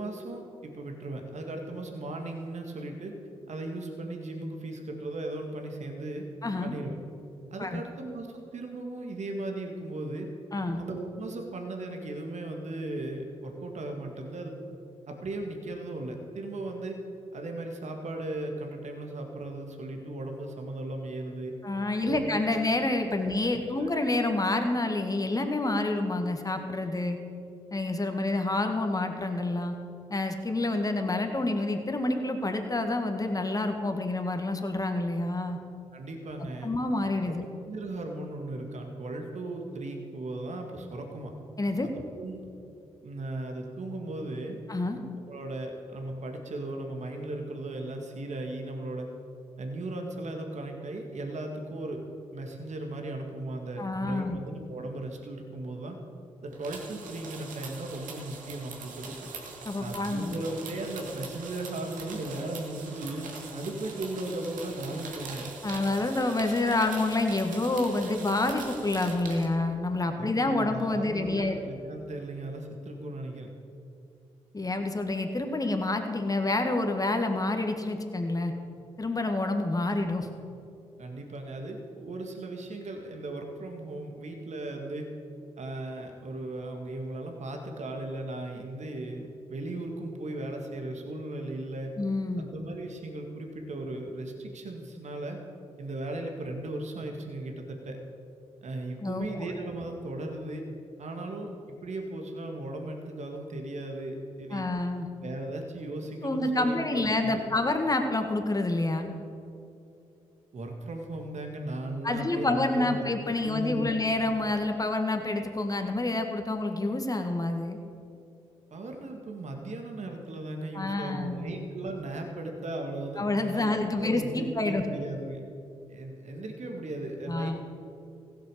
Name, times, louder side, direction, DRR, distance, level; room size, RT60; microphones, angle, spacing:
voice 1, 0.0-3.1 3.5-6.3 6.6-6.9 7.5-10.3 10.8-14.6 15.1-17.0 17.3-21.5 22.0-22.3 23.4-23.9 35.9-36.7 37.2-41.3 42.1-42.8 43.0-44.6 45.3-49.1 49.6-52.0 52.3-56.0 56.4-59.2 59.8-65.5 70.1-73.5 81.0-85.1 85.6-91.9 92.4-95.4 95.8-98.0 98.6-100.6 101.0-104.6 105.2-107.6 110.5-113.0 113.4-114.0 118.7-123.2 123.5-125.4 125.9-127.6, right 2 dB, 60° right, 3 dB, 2.1 m, -37 dB
voice 2, 6.4-6.8 7.6-7.8 10.5-10.8 21.6-27.2 27.7-29.8 30.1-35.6 36.6-37.5 41.6-41.9 44.7-45.0 53.8-54.4 59.7-60.3 65.6-71.6 74.5-78.5 79.0-80.3 92.0-92.5 99.0-99.3 104.5-105.1 106.2-109.2 112.0-117.8 120.7-121.5 123.2-124.8 127.3-127.6, left 2 dB, 25° left, 5 dB, 1.8 m, -28 dB
sound 1, 56.5-69.5, right 4 dB, 75° right, 1.8 m, -42 dB
15.5 x 7.5 x 6.9 m, 2.6 s
hypercardioid pair, 40°, 13 cm